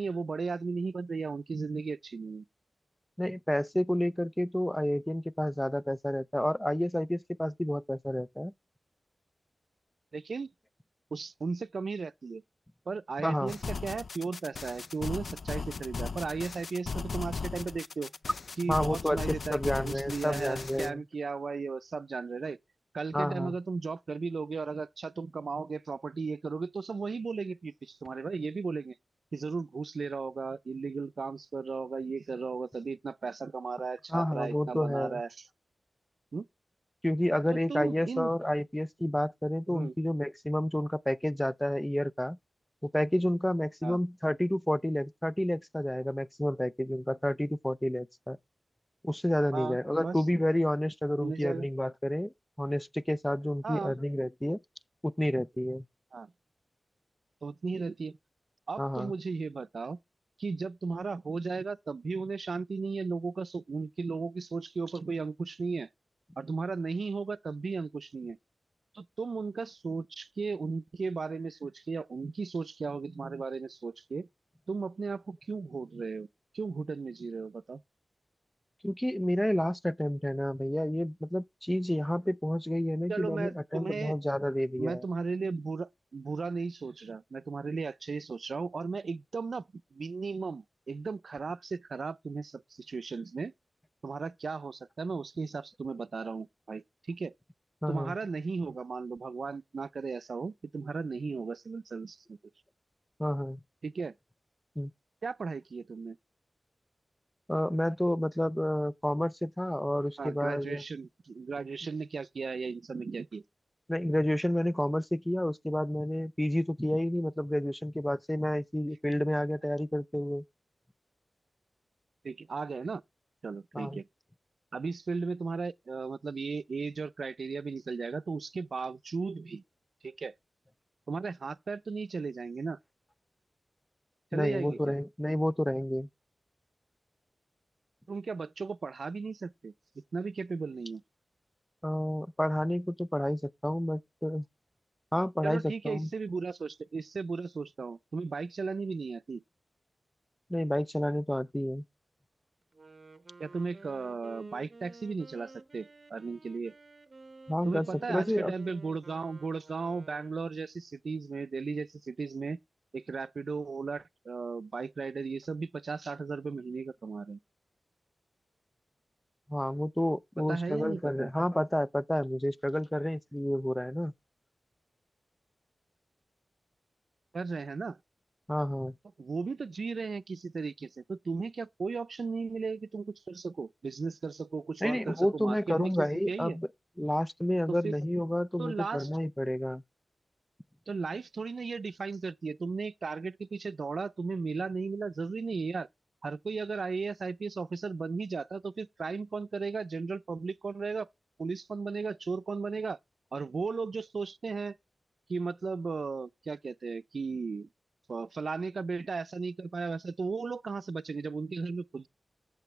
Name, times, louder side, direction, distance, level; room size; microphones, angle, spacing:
voice 1, 0.0-2.4 10.1-10.5 11.1-12.4 12.9-18.1 18.6-22.6 22.9-28.9 29.3-35.3 36.3-36.5 37.5-38.3 39.7-39.9 43.8-44.0 49.5-50.2 51.2-51.7 53.6-54.0 56.1-56.3 57.4-58.1 58.7-60.0 60.4-65.9 66.4-68.4 68.9-74.3 74.7-76.3 76.5-77.8 83.1-84.1 84.8-93.5 94.0-97.3 97.9-102.4 103.8-104.1 105.2-106.2 110.2-113.4 122.2-123.0 123.4-124.0 124.7-129.6 130.0-130.3 131.1-132.8 134.3-134.9 138.1-139.7 140.1-141.0 145.4-149.4 153.4-156.7 157.6-162.6 162.9-167.4 170.5-171.3 177.3-178.0 179.2-186.6 187.7-187.9 188.6-189.1 190.9-195.9 196.2-201.1 201.4-203.0 203.3-204.8 205.3-207.7 208.1-212.1, right 4 dB, 80° right, 0.5 m, -36 dB
voice 2, 3.2-8.5 13.2-13.6 18.7-21.0 23.1-23.6 34.1-35.2 37.0-42.4 42.8-48.4 49.0-52.3 52.6-54.6 55.0-55.9 58.8-59.1 78.8-85.0 97.8-98.2 103.2-103.6 104.8-104.9 107.5-110.8 113.9-120.4 123.7-124.0 134.3-136.1 141.8-144.5 145.1-146.1 150.5-151.8 157.5-158.5 169.5-174.1 178.5-179.0 184.8-186.7 187.0-189.8, left 1 dB, 10° left, 0.4 m, -30 dB
sound 1, 13.5-20.9, left 4 dB, 75° left, 0.4 m, -38 dB
Wind instrument woodwind instrument, 152.6-160.6, right 3 dB, 50° right, 1.0 m, -52 dB
8.2 x 7.8 x 3.1 m
wide cardioid pair, 85°, 0 cm